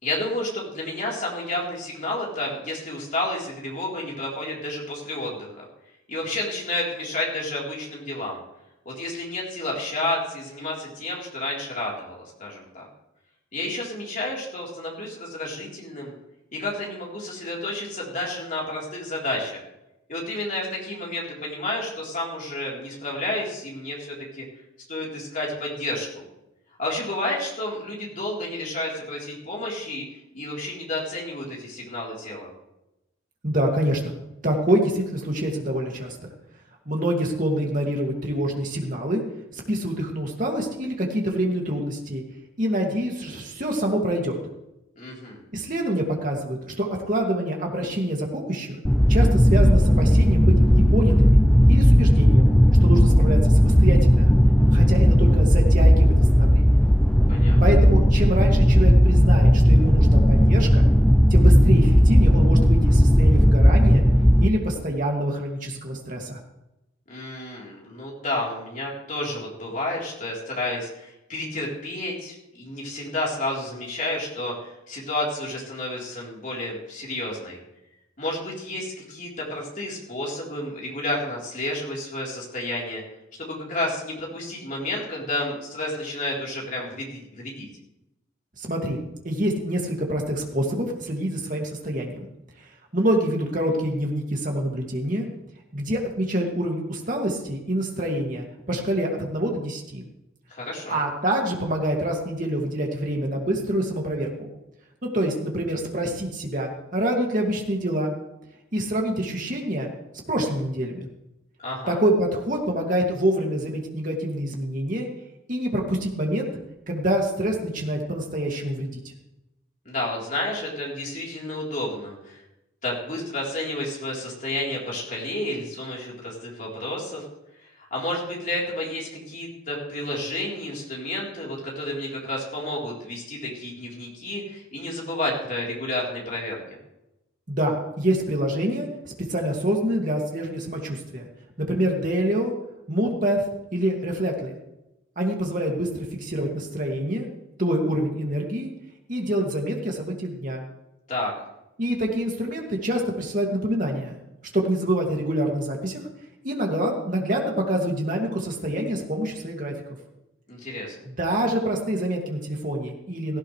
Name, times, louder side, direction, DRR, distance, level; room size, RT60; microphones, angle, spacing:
voice 1, 0.0-5.5 6.1-8.4 8.9-12.9 13.5-16.2 16.5-19.6 20.1-24.5 24.9-26.2 26.8-30.0 30.3-32.5 45.0-45.4 57.3-57.6 67.1-77.6 78.2-83.0 83.4-87.7 100.5-101.0 111.6-112.0 119.8-122.4 122.8-127.2 127.8-136.6 151.1-151.3 160.5-161.0, left 1 dB, 40° left, -3 dB, 4.0 m, -31 dB
voice 2, 33.4-34.1 34.4-36.2 36.9-39.2 39.5-42.2 42.6-44.4 45.5-48.8 49.1-51.4 51.7-52.5 52.8-54.3 54.7-56.8 57.6-60.8 61.3-64.1 64.4-66.4 88.6-89.0 89.2-92.3 92.6-95.3 95.7-100.1 100.9-104.5 105.0-108.1 108.7-109.9 110.3-111.1 111.9-115.1 115.5-116.5 116.9-119.0 137.5-141.3 141.6-142.5 142.9-144.5 145.2-147.3 147.6-148.7 149.1-150.7 151.8-154.2 154.5-156.0 156.4-159.7 161.0-163.4, right 1 dB, 40° right, 0 dB, 2.4 m, -26 dB
sound 1, 48.8-64.5, equal, 5° left, 0.6 m, -16 dB
16.5 x 15.5 x 3.4 m, 0.91 s
head